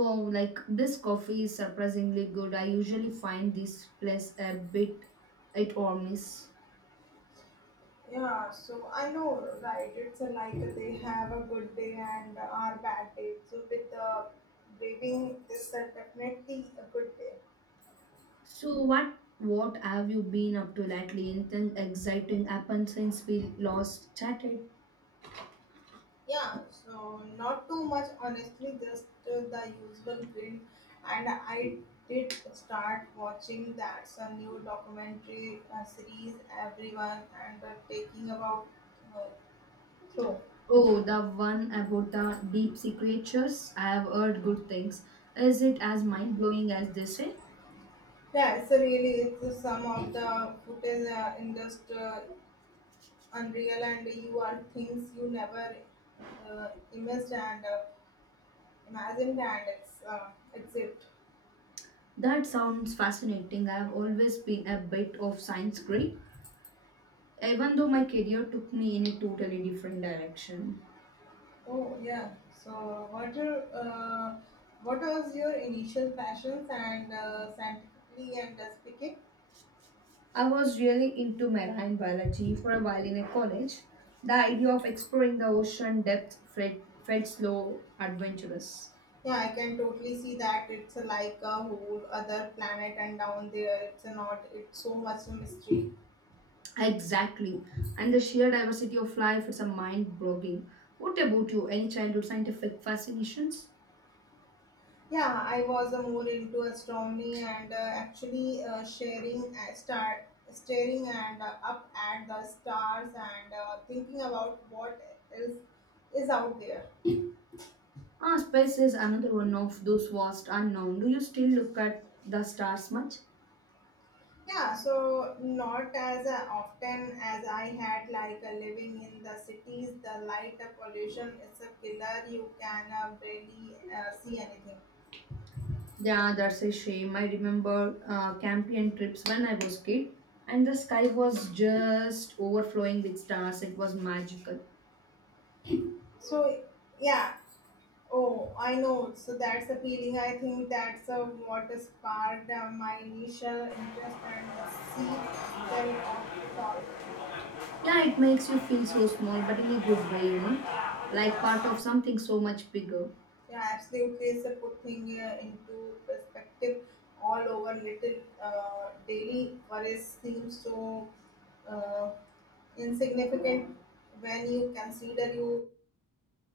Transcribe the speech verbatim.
Oh, like this coffee is surprisingly good. I usually find this place a bit it or miss. Yeah, so I know, right? It's a, like they have a good day and our bad day. So with the braving, this is definitely a good day. So what what have you been up to lately? Anything exciting happened since we last chatted? Yeah, so not too much, honestly, just uh, the usual grind. And I did start watching that some new documentary uh, series, everyone and uh, taking about uh, through. Oh, the one about the deep sea creatures. I have heard good things. Is it as mind blowing as they say? Yeah, it's a really it's some of the footage uh, in just uh, unreal, and you are things you never uh, imagined and uh, imagined and it's uh, exist. That sounds fascinating. I have always been a bit of science geek, even though my career took me in a totally different direction. Oh yeah. So what are, uh, what was your initial passions and uh, scientifically and uh, speaking? I was really into marine biology for a while in a college. The idea of exploring the ocean depth felt, felt slow, adventurous. Yeah, I can totally see that it's like a whole other planet and down there it's not it's so much mystery. Exactly. And the sheer diversity of life is a mind boggling. What about you? Any childhood scientific fascinations? Yeah, I was uh, more into astronomy and uh, actually uh, sharing uh, start staring and uh, up at the stars and uh, thinking about what else is out there. Ah, space is another one of those vast unknown. Do you still look at the stars much? Yeah, so not as uh, often as I had like uh, living in the cities, the light uh, pollution is a killer. You can uh, barely uh, see anything. Yeah, that's a shame. I remember uh, Campion trips when I was kid, and the sky was just overflowing with stars. It was magical. So yeah, oh, I know. So that's the feeling. I think that's uh, what sparked uh, my initial interest and the sea scale of it all. Yeah, it makes you feel so small, but in a good way, you know, like part of something so much bigger. Yeah, absolutely. It's a put thing uh, into perspective. All over little uh, daily worries seems so uh, insignificant when you consider you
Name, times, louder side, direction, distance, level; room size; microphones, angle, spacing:
voice 1, 0.0-4.9 5.5-6.4 18.5-19.1 19.4-24.6 25.3-25.5 32.3-32.4 40.7-45.0 45.4-47.3 56.2-56.4 62.2-66.1 67.4-70.8 80.3-83.8 84.2-86.2 86.6-86.8 87.1-88.9 96.8-97.6 98.0-100.6 101.0-103.6 107.3-107.4 118.2-122.0 122.2-123.2 131.1-131.2 135.1-135.2 136.0-140.1 140.5-144.6 157.3-157.4 157.8-160.6 161.1-163.1, right 2 dB, 85° right, 0.7 m, -30 dB
voice 2, 8.1-14.3 14.8-16.6 16.9-17.3 26.3-29.0 29.3-30.6 31.0-31.7 32.1-32.3 32.7-38.6 39.1-39.3 40.2-40.4 48.3-52.2 53.3-55.8 56.4-57.8 58.9-59.8 60.0-60.3 60.7-60.9 71.7-72.3 72.7-74.3 74.8-77.8 78.1-78.7 79.0-79.1 82.5-82.6 89.2-95.8 105.1-110.2 110.7-114.9 115.3-115.5 116.1-117.3 124.5-129.4 129.7-131.3 131.8-134.7 145.6-145.9 146.2-146.6 147.0-147.3 148.1-149.1 149.4-151.8 152.0-154.7 155.0-155.2 155.7-156.2 156.6-156.8 163.5-166.2 166.6-166.7 167.2-171.0 171.7-172.1 172.8-173.7 174.2-175.6, left 1 dB, 10° left, 0.4 m, -34 dB
sound 1, 153.7-161.8, left 6 dB, 65° left, 0.5 m, -38 dB
2.6 x 2.3 x 2.4 m
wide cardioid pair, 155°, 37 cm